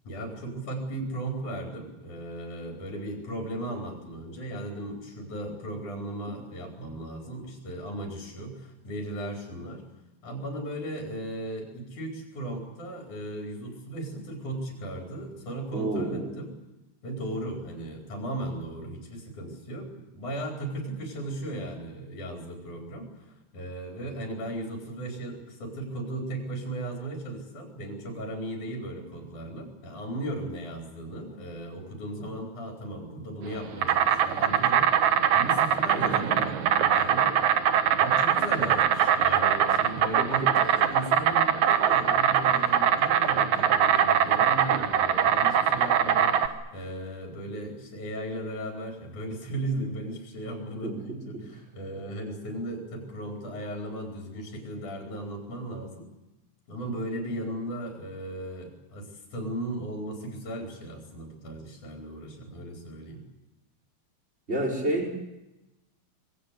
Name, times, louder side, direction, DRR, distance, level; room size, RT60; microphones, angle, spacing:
voice 1, 0.0-9.8 10.2-16.5 17.0-37.4 38.0-56.1 56.7-63.2, right 1 dB, 75° left, 1 dB, 5.9 m, -36 dB
voice 2, 15.7-16.3 50.8-51.2 64.5-65.1, right 1 dB, 20° right, 0 dB, 5.3 m, -29 dB
Insect, 33.4-46.5, right 9 dB, 75° right, 2.8 m, -23 dB
26.0 x 21.0 x 8.4 m, 0.99 s
omnidirectional pair, 3.5 m